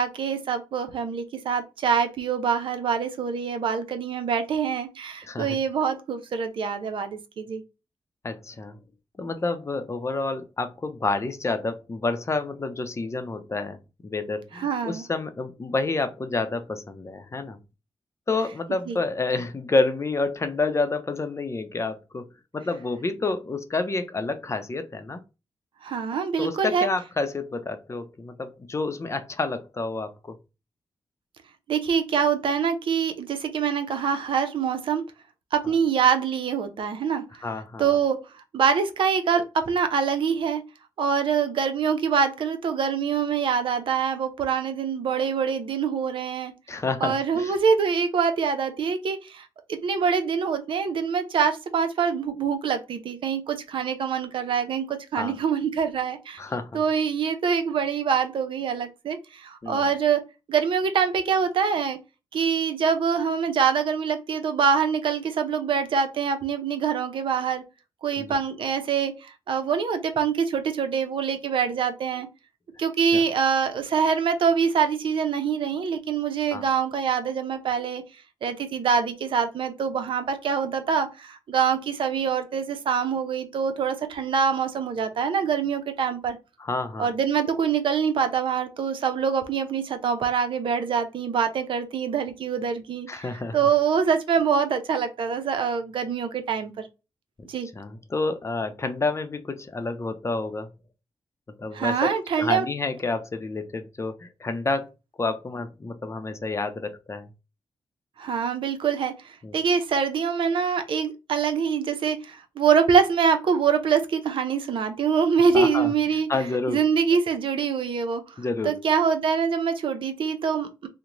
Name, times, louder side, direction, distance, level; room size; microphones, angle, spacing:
voice 1, 0.0-7.6 14.6-15.0 18.9-19.0 25.8-26.9 31.7-35.0 35.5-37.2 37.8-38.2 38.5-40.6 41.0-46.5 47.0-56.4 56.7-60.2 60.5-62.0 62.3-67.6 68.0-72.3 72.8-78.0 78.4-86.4 87.0-96.8 97.5-97.7 101.7-102.6 108.2-116.3 116.7-118.2 118.6-120.9, right 6 dB, 75° right, 0.6 m, -25 dB
voice 2, 5.3-5.6 8.2-8.8 9.2-13.8 14.0-17.6 18.3-25.2 26.4-30.4 37.4-38.0 46.7-47.5 55.1-55.3 56.4-56.8 59.6-59.9 68.2-68.4 73.1-73.2 76.5-76.7 86.6-87.1 93.1-93.6 97.7-100.7 101.6-102.1 102.4-104.9 105.2-107.3 109.4-109.6 115.5-115.9 116.3-116.8 118.4-118.7, left 3 dB, 35° left, 0.6 m, -29 dB
2.9 x 2.1 x 3.8 m
cardioid pair, 65°, 9 cm